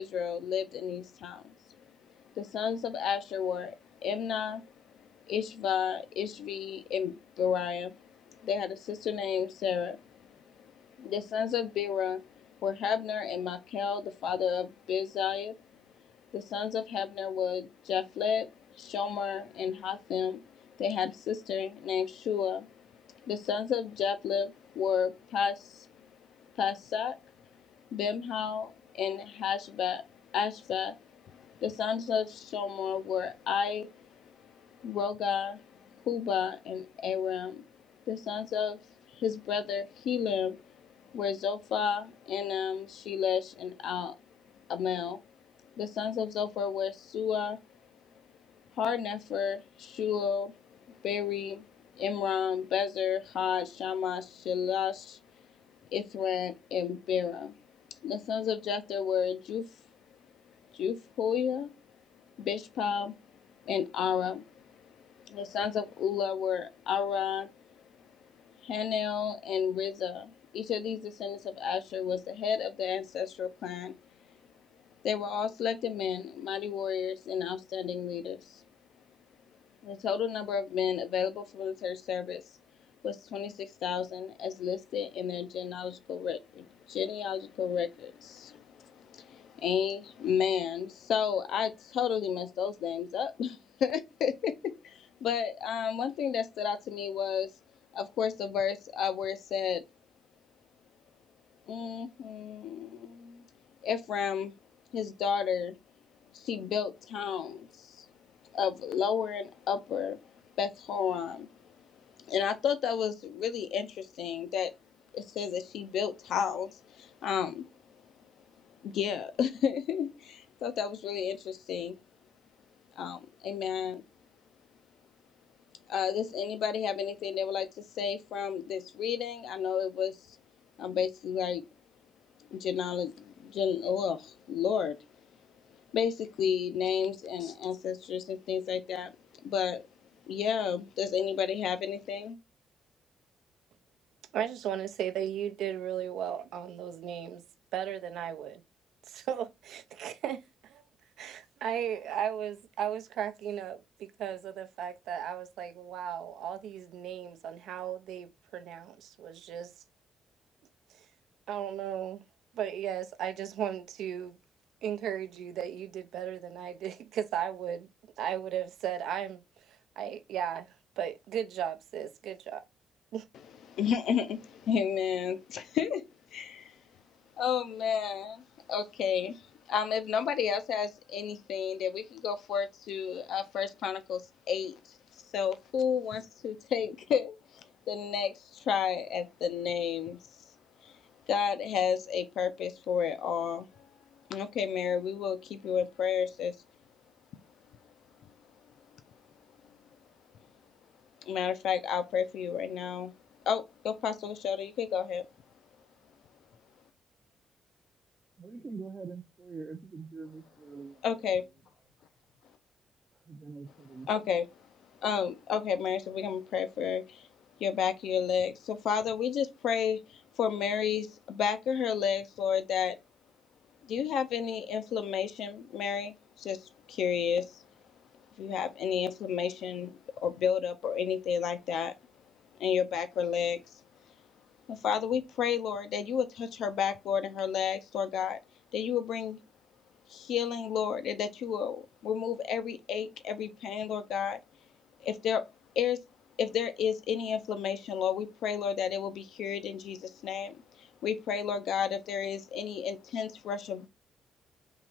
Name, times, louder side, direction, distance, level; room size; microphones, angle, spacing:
voice 1, 0.0-1.5 2.4-4.7 5.0-10.7 11.0-15.6 16.3-22.9 23.2-26.1 26.5-27.3 27.9-37.6 38.1-44.2 44.7-45.2 45.8-47.6 48.8-51.7 51.9-55.2 55.9-57.5 58.0-59.7 60.7-61.7 62.4-63.2 63.6-67.5 68.5-73.9 75.0-78.6 79.8-82.4 83.0-97.5 97.9-99.8 101.7-103.4 103.8-104.5 104.9-105.8 106.3-108.1 108.5-110.3 110.6-111.5 112.2-114.7 115.1-117.7 118.8-122.0 123.0-124.0 125.9-130.2 130.8-131.7 132.5-135.0 135.9-139.1 139.4-139.8 140.3-142.4 173.7-176.0 176.3-176.8 177.4-178.4 178.7-185.0 185.3-190.2 190.8-190.9 191.3-193.7 194.3-196.6 201.2-203.1 203.5-205.3 211.0-211.4 214.1-214.5 215.0-217.3 217.6-223.0 223.8-227.6 228.4-231.9 232.6-233.7 234.7-238.4 238.7-239.4 240.1-244.4 245.0-245.4 245.8-246.0 246.4-253.9, left 7 dB, 75° left, 0.5 m, -32 dB
voice 2, 144.3-147.4 147.7-148.6 149.1-150.8 151.2-159.7 161.5-162.2 162.5-164.4 164.8-167.9 168.2-169.4 170.0-172.6 173.1-173.2, right 9 dB, 85° right, 0.5 m, -36 dB
voice 3, 208.4-211.0 213.3-214.1, right 4 dB, 25° right, 0.4 m, -43 dB
3.6 x 2.9 x 4.3 m
cardioid pair, 170°, 0 cm